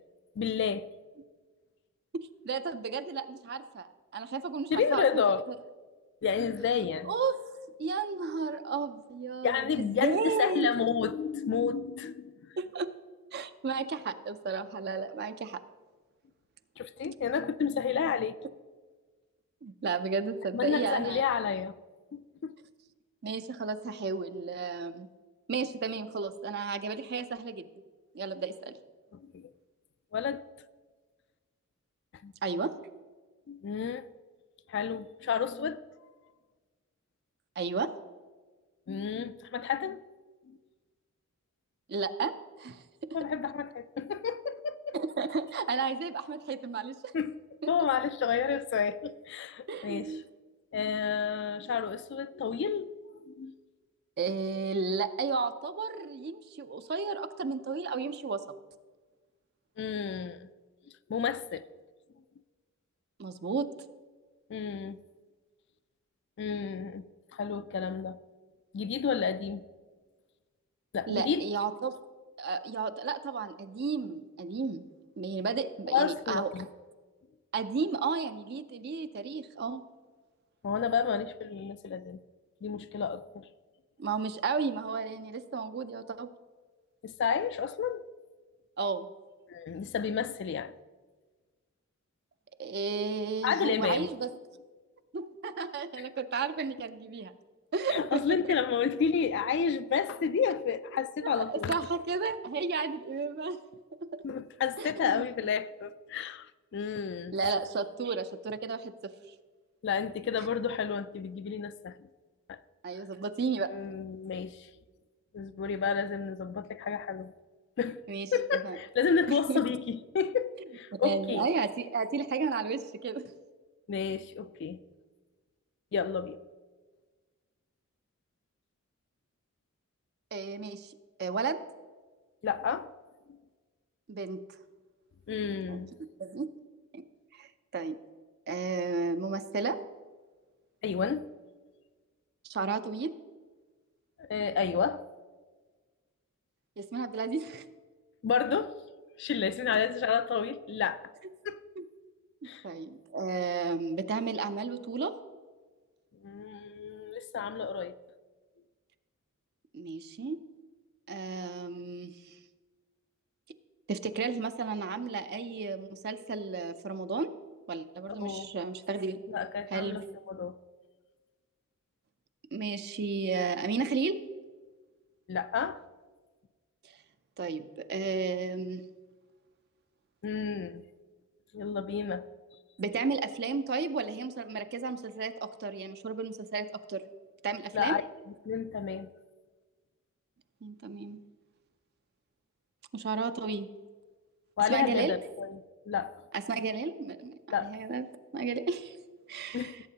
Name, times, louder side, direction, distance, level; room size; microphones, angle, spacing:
voice 1, 0.4-0.9 4.7-5.4 6.2-7.1 9.4-12.5 16.8-18.4 20.5-21.8 22.1-22.5 29.1-29.5 30.1-30.4 32.2-32.3 33.5-34.0 34.7-35.8 38.9-40.0 40.5-40.6 43.1-44.9 47.1-47.4 47.7-50.1 50.7-52.9 53.3-53.5 59.8-60.5 61.1-61.7 64.5-65.0 66.4-67.0 67.3-68.2 68.7-69.6 70.9-71.5 75.9-76.7 80.6-82.2 82.6-83.4 87.0-88.1 89.5-90.7 93.4-94.1 97.9-101.8 104.2-106.5 106.7-107.3 109.8-112.1 112.5-112.6 113.7-114.6 115.3-117.3 117.8-118.0 118.3-121.5 123.9-124.8 125.9-126.4 132.4-132.9 135.3-135.9 140.8-141.3 144.2-145.0 148.2-148.7 149.2-151.0 151.4-151.6 152.4-152.6 156.2-157.9 168.2-168.5 169.3-170.6 175.3-175.8 180.2-180.8 181.5-182.2 187.7-188.0 188.5-189.1 194.6-195.6 195.9-196.2 197.5-197.7 199.5-199.7, left 6 dB, 50° left, 0.3 m, -30 dB
voice 2, 2.1-5.2 7.0-7.4 7.8-10.7 12.6-12.9 13.3-15.6 19.6-21.2 23.2-25.1 25.5-27.7 28.1-28.7 32.4-32.7 37.6-37.9 41.9-42.3 42.6-43.1 44.9-47.1 47.6-47.7 49.7-50.2 54.2-58.4 63.2-63.7 71.1-72.0 72.4-74.8 75.2-76.5 77.5-79.8 84.0-86.3 88.8-89.1 92.6-94.3 95.1-97.3 97.7-98.5 101.2-103.6 104.0-104.2 104.8-105.2 107.3-109.1 110.4-110.5 112.8-113.7 118.1-118.8 119.3-119.6 121.0-123.2 130.3-130.9 131.2-131.6 134.1-134.4 135.7-135.8 136.2-136.5 136.9-137.0 137.3-137.5 137.7-138.0 138.5-139.8 142.4-143.1 146.8-147.6 151.8-151.9 152.6-155.1 159.7-160.4 161.1-162.4 163.9-167.3 167.7-169.2 169.7-170.0 172.5-174.2 177.4-178.8 182.8-187.0 187.4-188.0 190.6-191.2 192.9-193.7 194.7-195.1 196.3-198.1 198.3-199.0 199.3-199.8, right 4 dB, 45° right, 0.4 m, -33 dB
16.5 x 8.1 x 2.8 m
head